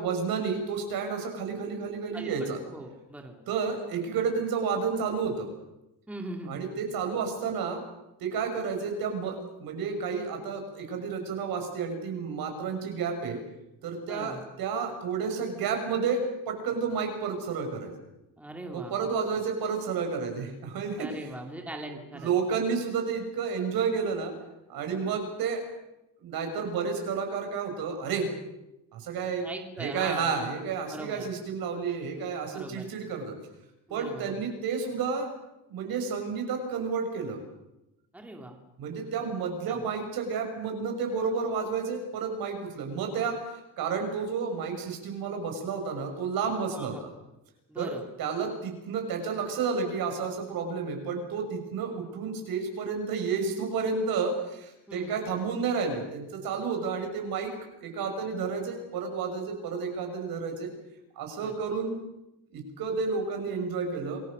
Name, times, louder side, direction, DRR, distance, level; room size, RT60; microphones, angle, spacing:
voice 1, 0.0-2.6 3.5-5.5 6.5-7.8 8.2-13.4 13.8-17.9 18.7-21.1 22.1-24.3 24.7-25.6 26.2-28.3 28.9-29.4 29.8-33.4 33.9-35.3 35.7-37.4 38.8-46.9 47.8-57.5 57.8-60.7 61.2-62.0 62.5-64.2, right 5 dB, 60° right, 4 dB, 6.5 m, -31 dB
voice 2, 2.1-3.4 6.1-6.6 14.0-14.4 18.4-18.9 21.0-22.3 29.4-30.4 30.8-31.3 32.4-32.9 33.9-34.4 38.1-38.6 39.7-39.8 46.7-47.0 47.7-48.1 54.9-55.1 61.4-61.5, right 1 dB, 5° right, 2 dB, 2.3 m, -41 dB
28.0 x 22.0 x 6.6 m, 0.90 s
cardioid pair, 175°, 39 cm